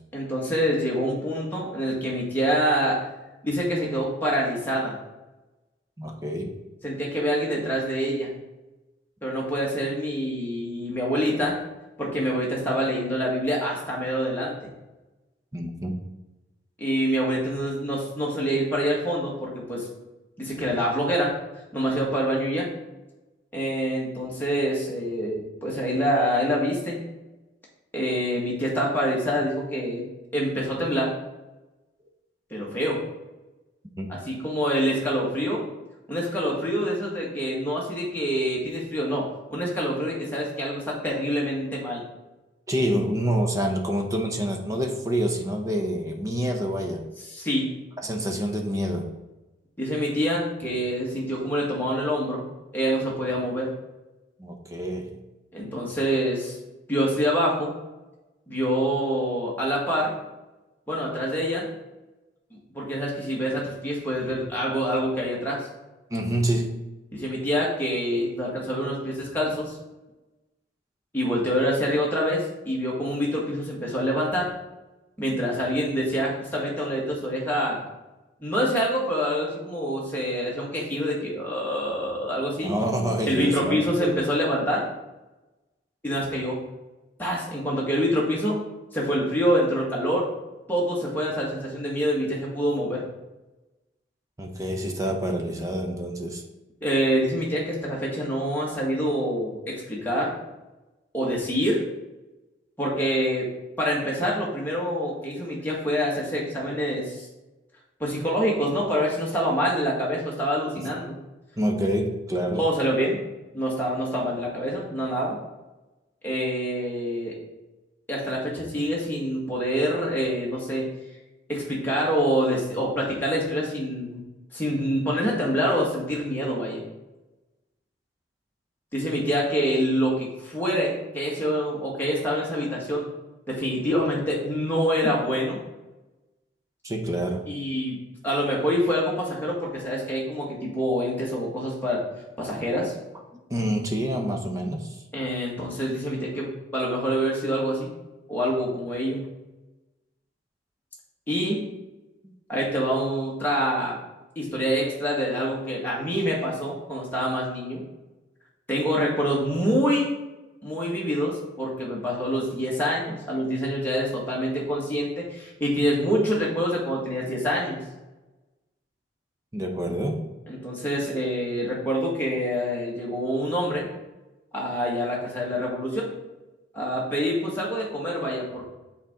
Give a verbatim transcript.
Entonces, llegó un punto en el que mi tía dice que se quedó paralizada. okey, Sentía que había alguien detrás de ella, pero no puede ser mi mi abuelita, porque mi abuelita estaba leyendo la Biblia hasta medio adelante. ujú, Y mi abuelita no no no solía ir para allá al fondo porque, pues, dice que le daba flojera, nomás iba para el baño y ya. Eh, entonces, eh, pues, ahí la ahí la viste. Eh, mi tía estaba paralizada, dijo que empezó a temblar, pero feo, ujú, así como el escalofrío, un escalofrío de esos de que no así de que tienes frío, no, un escalofrío de que sabes que algo está terriblemente mal. sí, uno, o sea, como tú mencionas, no de frío, sino de miedo, vaya, Sí, la sensación de miedo. dice mi tía que sintió como le tomaban el hombro, ella no se podía mover. Okey, Entonces, vio hacia abajo, vio a la par, bueno, atrás de ella, porque sabes que si ves a tus pies puedes ver algo algo que hay atrás. ujú, sí, Dice mi tía que alcanzó a ver unos pies descalzos y volteó a ver hacia arriba otra vez y vio como un Víctor Piso se empezó a levantar, mientras alguien decía justamente a un ladito de su oreja, no decía algo, pero algo así como se hacía un quejido de que "Ah", algo así. El ay, eso, Vitropiso se empezó a levantar y nada más cayó. ¡Tas! En cuanto cayó el Vitropiso, se fue el frío, entró el calor, todo se fue hasta la sensación de miedo y mi tía se pudo mover. okey, sí estaba paralizada, entonces, Eh, dice mi tía que hasta la fecha no ha sabido explicar o decir, porque para empezar, lo primero que hizo mi tía fue hacerse exámenes, pues, psicológicos, ¿no? Para ver si no estaba mal de la cabeza o estaba alucinando. okey, claro, Todo salió bien, no estaba no estaba mal de la cabeza, no nada. Eh, y hasta la fecha sigue sin poder, eh, no sé, explicar o des o platicar la historia sin sin ponerse a temblar o sentir miedo, vaya. Dice mi tía que lo que fuere que haya sido o que haya estado en esa habitación definitivamente no era bueno, sí, claro, y a lo mejor y fue algo pasajero porque sabes que hay como que tipo entes o cosas pa pasajeras. mm, sí, más o menos, Eh, entonces dice mi tía que a lo mejor debe haber sido algo así, o algo como ello. Y ahí te va otra historia extra de algo que a mí me pasó cuando estaba más niño. Tengo recuerdos muy, muy vívidos porque me pasó a los diez años. A los diez años ya eres totalmente consciente y tienes muchos recuerdos de cuando tenías diez años. ¿de acuerdo? Entonces, eh, recuerdo que eh, llegó un hombre allá a la Casa de la Revolución a pedir pues algo de comer, vaya, por,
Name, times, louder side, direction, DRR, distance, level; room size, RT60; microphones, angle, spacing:
voice 1, 0.1-3.0 3.4-5.0 6.8-8.3 9.2-11.6 12.0-14.6 16.8-19.9 20.4-21.3 21.7-22.7 23.5-27.0 27.9-30.0 30.3-31.1 32.5-33.0 34.1-35.6 36.1-42.0 47.3-47.7 49.8-52.5 52.7-53.7 55.5-56.6 56.9-57.7 58.5-60.2 60.9-61.6 62.7-65.7 67.1-69.8 71.1-74.5 75.2-77.8 78.4-82.7 83.2-84.9 86.0-86.6 87.2-88.6 88.9-90.3 90.7-93.0 96.8-100.3 101.1-101.8 102.8-103.5 103.8-107.3 108.0-111.2 112.5-113.2 113.5-115.4 116.2-117.3 118.1-120.9 121.5-124.2 124.5-126.8 128.9-133.1 133.5-135.6 137.5-138.0 138.2-142.0 142.4-142.9 145.1-147.9 148.3-149.2 151.3-151.6 152.5-154.0 154.3-157.8 158.7-160.1 160.6-167.8 170.5-173.9 174.5-176.1 176.7-178.7, equal, 10° left, -4 dB, 1.6 m, -26 dB
voice 2, 6.0-6.5 15.5-15.9 34.0-34.1 42.7-47.1 48.0-49.1 54.4-55.2 66.1-66.8 82.6-84.1 94.4-96.4 110.8-110.9 111.6-112.7 135.0-135.1 136.8-137.5 143.5-145.0 169.5-170.2, equal, 20° right, 3 dB, 0.8 m, -27 dB
8.1 x 4.2 x 3.7 m, 1.1 s
head